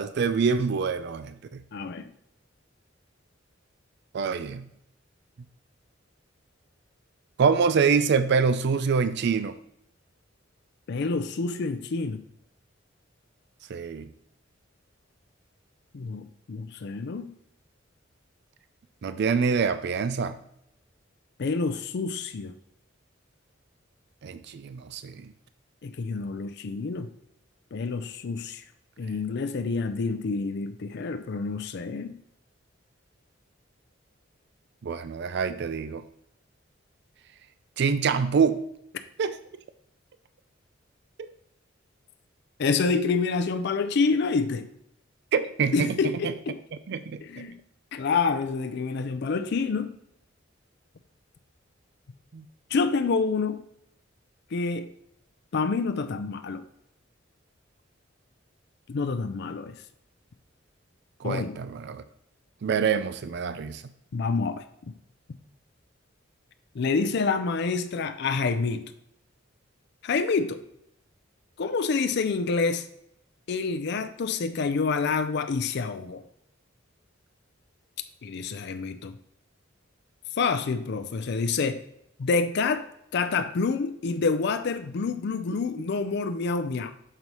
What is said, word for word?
Este es bien bueno este. A ver. Oye, ¿cómo se dice pelo sucio en chino? Pelo sucio en chino. Sí, No, no sé, ¿no? no tienes ni idea, piensa. Pelo sucio. En chino, sí. Es que yo no hablo chino. Pelo sucio. En inglés sería dirty, dirty hair, pero no sé. Bueno, deja y te digo. Chinchampú. Eso es discriminación para los chinos, ¿viste? Claro, eso es discriminación para los chinos. Yo tengo uno que para mí no está tan malo. No está tan malo ese. Cuéntamelo. Veremos si me da risa. Vamos a ver. Le dice la maestra a Jaimito. Jaimito, ¿cómo se dice en inglés? El gato se cayó al agua y se ahogó. Y dice Jaimito. Fácil, profe. Se dice, the cat cataplum in the water, glu, glu, glu, no more miau, miau.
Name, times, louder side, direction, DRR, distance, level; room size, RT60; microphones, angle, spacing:
voice 1, 0.0-1.6 4.1-4.7 7.4-9.5 13.7-14.1 19.0-20.4 24.2-25.3 34.8-36.0 37.8-38.6 39.2-39.4 45.3-46.0 46.2-46.3 46.9-47.5 52.3-52.4 61.2-62.0 62.6-63.8, right 5 dB, 60° right, 11 dB, 0.4 m, -25 dB
voice 2, 1.7-2.1 10.9-12.2 15.9-17.3 21.4-22.5 25.8-27.1 27.7-28.6 29.0-32.2 42.6-44.7 45.7-46.6 47.2-47.6 47.9-49.9 52.7-53.6 54.5-54.9 55.5-56.6 58.9-59.8 61.2-61.6 64.1-64.9 66.7-68.9 70.0-70.6 71.6-72.9 73.5-76.2 78.2-79.2 80.3-81.8 82.2-82.9 83.1-86.9, left 4 dB, 60° left, 9 dB, 0.4 m, -27 dB
6.7 x 5.4 x 3.0 m, 0.76 s
head